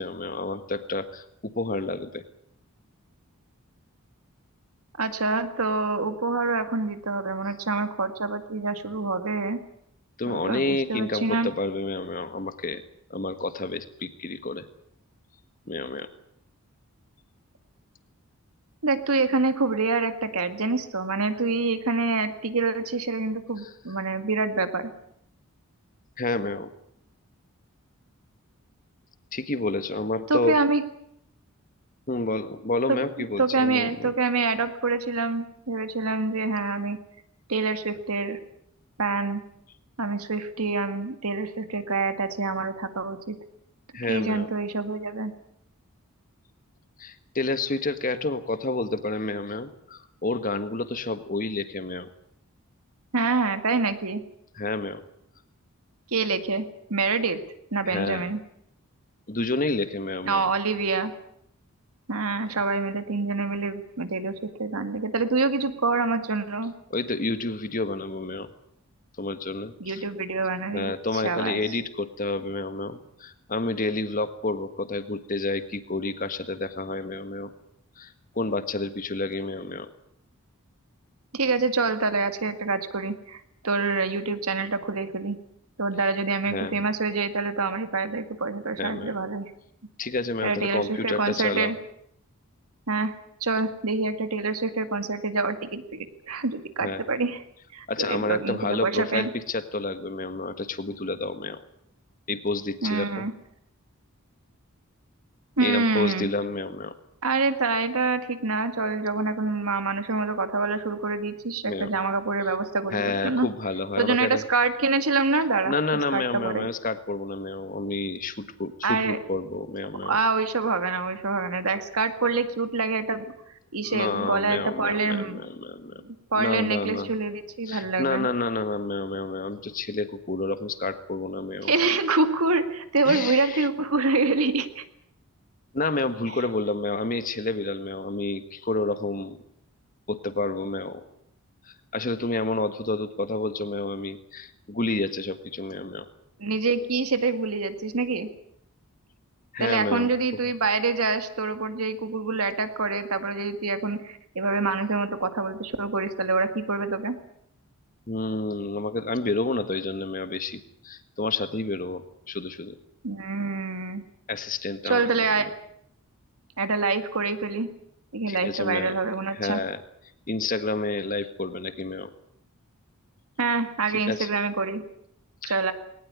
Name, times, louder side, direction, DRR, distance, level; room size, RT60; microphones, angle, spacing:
voice 1, 0.0-2.2 9.0-9.1 10.2-12.8 13.1-14.7 15.7-16.1 23.6-23.7 26.2-26.7 29.3-30.6 32.1-34.1 43.9-44.5 47.0-52.1 54.5-55.0 57.8-58.2 59.3-60.4 66.9-68.5 69.2-70.0 70.7-77.5 78.0-79.9 86.5-86.8 88.8-89.2 90.0-91.7 96.8-97.0 97.9-101.6 102.3-103.3 105.6-106.9 111.7-111.9 112.9-114.4 115.6-120.2 123.8-126.0 126.3-127.1 127.6-131.7 133.0-133.7 135.7-139.4 140.1-141.0 141.7-146.1 149.5-150.1 158.1-162.8 164.3-165.3 168.3-169.0 169.3-169.8 170.3-172.1 173.9-174.3 175.4-175.5, left 2 dB, 35° left, 11 dB, 1.6 m, -29 dB
voice 2, 5.0-9.6 10.3-11.5 18.8-24.9 30.3-30.8 32.9-37.0 37.5-38.4 39.0-39.4 40.0-43.4 44.1-45.3 53.1-54.2 56.1-57.4 57.7-58.4 60.3-61.1 62.1-66.7 69.8-71.6 81.3-85.4 85.8-89.5 90.4-91.8 92.9-93.2 93.4-96.0 96.3-97.4 97.7-99.3 102.8-103.3 105.6-106.3 107.2-113.5 114.0-115.7 116.1-116.7 118.8-119.2 120.0-123.2 123.7-125.4 126.0-128.3 131.6-134.8 146.4-148.3 149.6-157.2 163.0-164.0 164.8-165.5 166.6-167.7 168.1-169.6 173.4-174.8 175.5-175.7, right 3 dB, 80° right, 10 dB, 2.1 m, -26 dB
20.5 x 19.0 x 9.7 m, 0.72 s
head